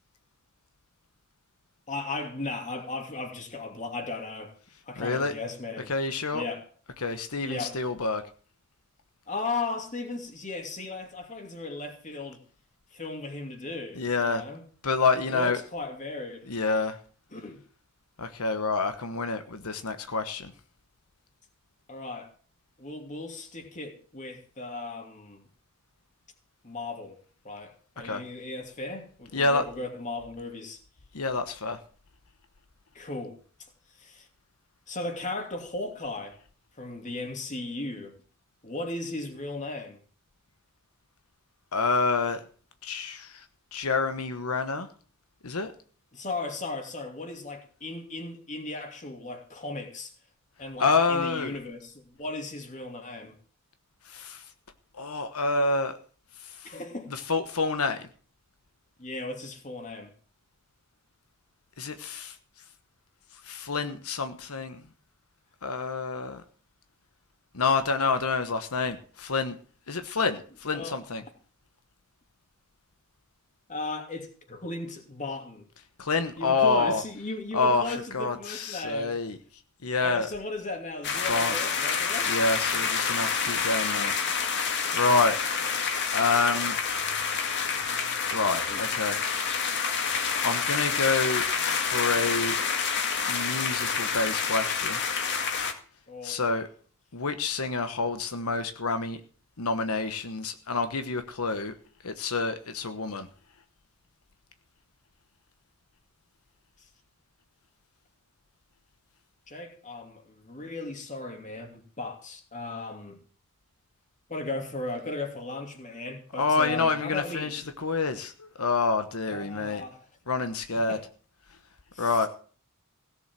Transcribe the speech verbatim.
I, I no, I, I've, I've just got a bl- I don't know. I can't really? Guess, maybe. Okay, you sure? Yeah. Okay, Steven yeah. Spielberg. Ah, oh, Steven. Yeah, see, I, I feel like it's a very left field film for him to do. Yeah, you know? But like you know, it's quite varied. Yeah. Okay, right. I can win it with this next question. All right, we'll we'll stick it with um, Marvel, right? Okay. You, you, that's fair. We'll yeah, that... we'll go with the Marvel movies. Yeah, that's fair. Cool. So the character Hawkeye from the M C U, what is his real name? Uh, J- Jeremy Renner, is it? Sorry, sorry, sorry. What is like in in in the actual like comics and like uh, in the universe? What is his real name? Oh, uh, the full full name. Yeah, what's his full name? Is it F- Flint something? Uh, no, I don't know. I don't know his last name. Flint. Is it Flint? Flint oh. something. Uh, it's Clint Barton. Clint. You oh. Close. You, you were oh, close for God's sake. Yeah. Uh, so what is that now? Is that yeah, so we're just going to have to keep going now. Right. Um, right, okay. I'm going to go for a musical-based question. Oh. So, which singer holds the most Grammy nominations? And I'll give you a clue. It's a, it's a woman. Jake, I'm really sorry, man, but um, gotta go for uh, gotta go for lunch, man. But, oh, you're not um, even gonna finish me... the quiz. Oh, dearie uh, me, running scared. Right.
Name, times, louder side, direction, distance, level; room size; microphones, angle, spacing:
voice 1, 1.9-4.5 4.8-5.9 6.3-6.6 7.4-7.8 9.3-12.4 12.9-14.6 15.3-16.5 17.3-17.6 21.9-22.3 22.8-25.4 26.6-27.2 27.4-30.8 32.9-33.4 34.0-34.3 34.9-36.4 36.8-38.1 38.6-40.0 46.1-50.1 50.6-53.4 56.6-57.1 59.0-60.1 70.7-71.0 73.7-75.7 76.4-79.1 80.0-82.4 88.7-88.8 96.1-96.7 109.5-113.2 114.3-117.6 119.3-120.0 120.9-121.0 121.9-122.3, left 2 dB, 35° left, 2.8 m, -36 dB
voice 2, 5.0-5.3 5.8-6.4 7.0-8.2 13.9-14.4 14.8-15.6 16.4-17.0 18.2-20.5 28.0-28.2 29.3-29.6 31.1-31.8 41.7-42.4 42.8-43.4 43.7-44.9 45.4-45.7 50.8-51.5 54.1-54.4 55.0-56.0 56.4-56.8 57.1-58.1 61.8-62.4 63.4-64.8 65.6-66.4 67.5-69.5 69.9-71.2 76.0-77.0 77.5-79.4 79.8-80.3 81.3-81.6 82.3-84.1 84.9-85.4 86.1-86.7 88.3-89.2 90.4-92.6 93.3-95.0 96.2-96.7 97.1-99.2 99.6-101.7 102.0-103.3 116.4-119.8 120.3-121.0 122.0-122.3, left 4 dB, 85° left, 1.2 m, -28 dB
sound 1, 81.0-95.7, left 6 dB, 55° left, 2.0 m, -28 dB
16.5 x 7.1 x 7.5 m
head